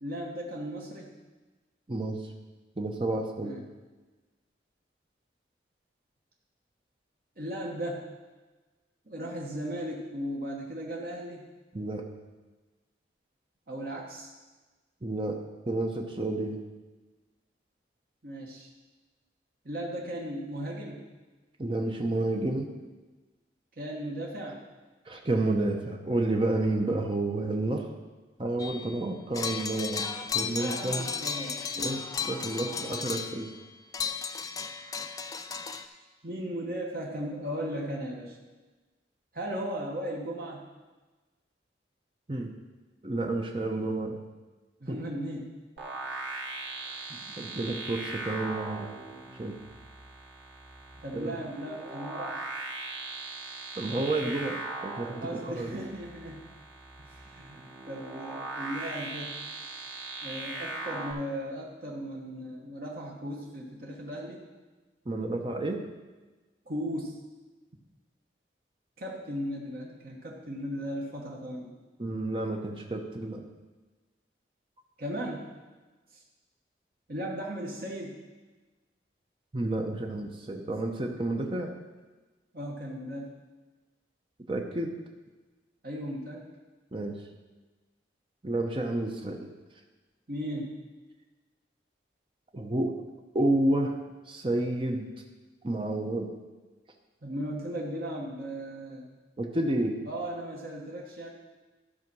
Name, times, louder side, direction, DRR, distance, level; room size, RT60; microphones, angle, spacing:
voice 1, 0.0-1.1 3.4-3.6 7.4-8.1 9.1-11.5 13.7-14.3 18.2-18.7 19.6-21.1 23.8-24.6 30.5-32.1 36.2-38.4 39.3-40.6 44.8-45.6 51.0-52.4 55.2-56.5 57.0-59.4 60.2-64.5 66.7-67.2 69.0-71.7 75.0-75.5 76.1-76.2 77.1-78.2 82.5-83.3 85.8-86.5 90.3-90.8 97.2-99.1 100.1-101.3, equal, 55° right, -2 dB, 1.2 m, -36 dB
voice 2, 1.9-2.2 2.8-3.6 11.7-12.0 15.0-15.4 15.7-16.6 21.6-22.7 25.1-27.9 28.4-30.0 30.3-31.0 31.8-33.5 42.3-42.5 43.0-44.2 44.9-45.0 46.9-47.0 47.4-48.9 49.4-49.6 51.1-51.3 53.8-54.6 54.8-55.9 65.1-65.8 72.0-73.4 79.5-81.7 84.5-84.9 86.9-87.1 88.4-89.5 92.5-93.0 93.3-94.0 94.3-95.1 95.6-96.3 99.4-100.0, right 2 dB, 30° right, 2 dB, 0.7 m, -30 dB
sound 1, 28.6-29.0 29.3-33.6 33.9-35.8, left 6 dB, 20° left, 0.4 m, -34 dB
sound 2, 45.8-61.1, right 3 dB, 75° right, 2.2 m, -40 dB
12.5 x 4.9 x 6.1 m, 1.2 s
head